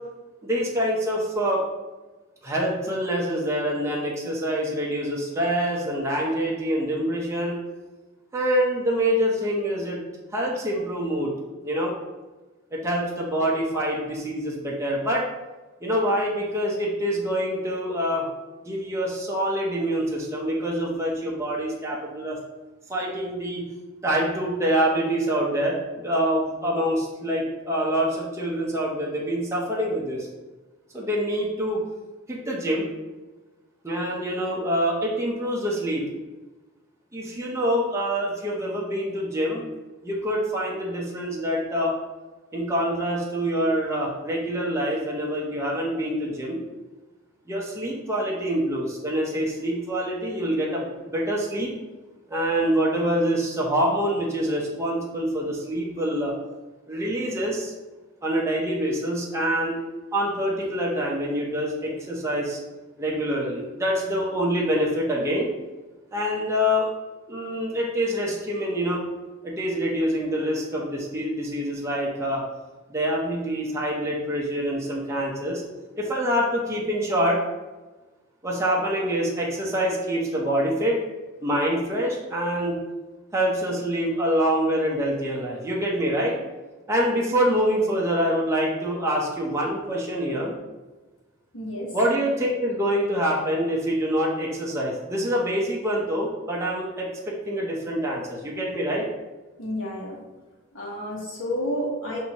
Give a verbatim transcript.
these kinds of uh, helpfulness is there, and then exercise reduces stress and anxiety and depression. And the major thing is it helps improve mood, you know. It helps the body fight diseases better. But you know why? Because it is going to uh, give you a solid immune system, because of which your body is capable of fighting the type two diabetes out there. Uh, amongst like uh, lots of children out there, they've been suffering with this, so they need to hit the gym. And you know, uh, it improves the sleep. If you know, uh, if you've ever been to gym, you could find the difference that uh, in contrast to your uh, regular life, whenever you haven't been to gym, your sleep quality improves. When I say sleep quality, you'll get a better sleep, and whatever this hormone which is responsible for the sleep will uh, releases on a daily basis and on particular time when you does exercise regularly. That's the only benefit again. And uh, mm, it is rescuing, you know, it is reducing the risk of dis- diseases like uh, diabetes, high blood pressure, and some cancers. If I have to keep in short, what's happening is exercise keeps the body fit, mind fresh, and helps us live a longer and healthier life. You get me, right? And before moving further, I would like to ask you one question here. Yes. What do you think is going to happen if you do not exercise? This is a basic one though, but I'm expecting a different answers. You get me, right? Yeah, yeah. Uh, so I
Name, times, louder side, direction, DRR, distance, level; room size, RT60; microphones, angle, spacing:
voice 1, 0.4-1.6 2.4-7.6 8.3-10.0 10.3-11.3 11.6-11.9 12.7-15.2 15.8-18.2 18.6-22.4 22.9-23.7 24.0-30.3 30.9-31.8 32.3-32.9 33.8-36.0 37.1-39.6 40.0-41.9 42.5-46.6 47.5-51.7 52.3-56.3 56.9-57.7 58.2-59.7 60.1-62.6 63.0-65.5 66.1-66.9 67.3-69.0 69.4-72.4 72.9-75.6 76.0-77.4 78.4-81.0 81.4-82.8 83.3-86.4 86.9-90.5 91.9-99.0, equal, 15° right, -4 dB, 0.7 m, -25 dB
voice 2, 91.5-91.9 99.6-100.2 100.7-102.2, equal, 75° left, -4 dB, 1.1 m, -30 dB
5.9 x 2.7 x 2.9 m, 1.2 s
head